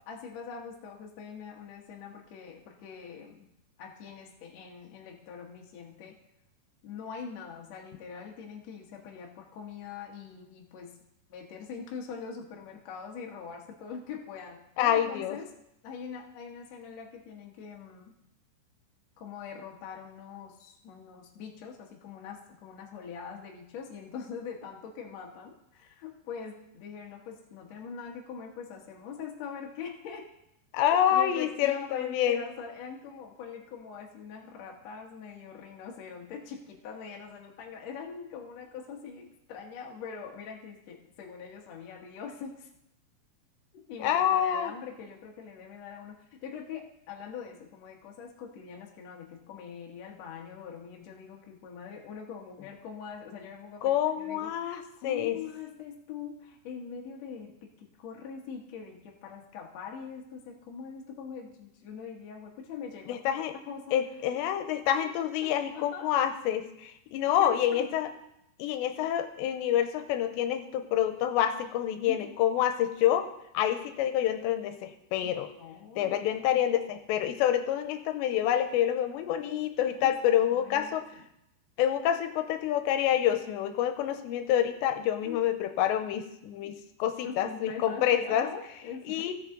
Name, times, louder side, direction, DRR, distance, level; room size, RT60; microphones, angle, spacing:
voice 1, 0.1-3.5 3.8-6.2 6.8-10.9 11.3-15.5 15.8-18.1 19.2-30.3 31.1-42.7 43.7-54.5 55.0-63.2 63.6-64.0 65.0-65.1 65.4-66.1 67.4-67.9 72.1-72.2 75.2-76.3 79.4-80.1 80.5-81.2 85.2-85.4 86.6-86.7 87.2-89.3, left 6 dB, 70° left, 0 dB, 1.6 m, -43 dB
voice 2, 14.8-15.4 30.7-32.5 44.0-44.7 53.8-55.4 63.1-63.5 63.9-68.1 68.6-73.3 73.5-75.5 76.0-81.1 81.8-88.5 89.1-89.3, left 10 dB, 85° left, 8 dB, 2.9 m, -27 dB
15.5 x 6.5 x 3.8 m, 0.81 s
omnidirectional pair, 5.0 m